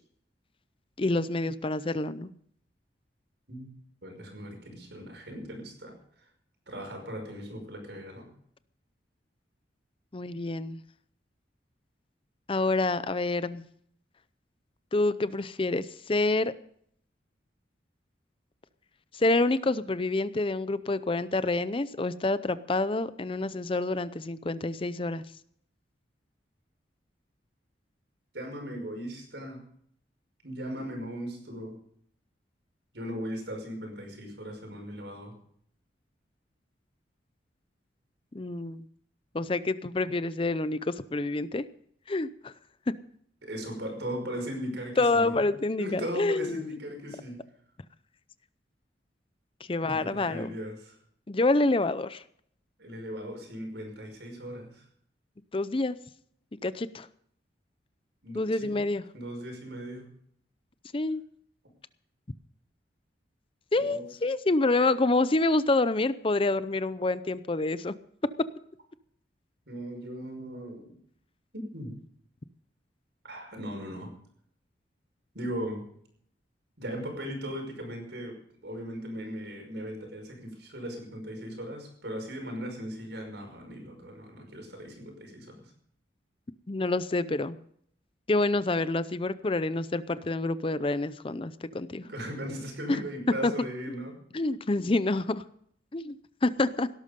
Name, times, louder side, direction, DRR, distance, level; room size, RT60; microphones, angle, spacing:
voice 1, 1.0-2.3 10.1-10.8 12.5-13.6 14.9-16.5 19.1-25.2 38.3-38.8 39.3-41.6 42.1-42.5 45.0-46.8 49.7-50.5 51.3-52.2 55.5-56.0 56.6-57.1 58.3-59.0 60.9-61.2 63.7-67.9 86.7-87.6 88.3-92.1 92.9-93.0 93.4-93.5 94.3-95.4 95.9-96.2 96.4-96.9, left 2 dB, 30° left, 15 dB, 0.6 m, -27 dB
voice 2, 4.0-5.9 6.7-8.3 28.3-29.6 30.4-31.8 32.9-35.3 43.4-45.5 45.8-47.4 50.0-51.0 52.8-54.9 58.2-58.9 59.1-60.1 63.8-64.1 69.7-71.0 71.5-71.9 73.2-74.1 75.3-75.8 76.8-78.4 78.6-85.7 92.0-94.2, equal, 70° right, 3 dB, 5.7 m, -38 dB
17.5 x 12.0 x 5.3 m, 0.66 s
head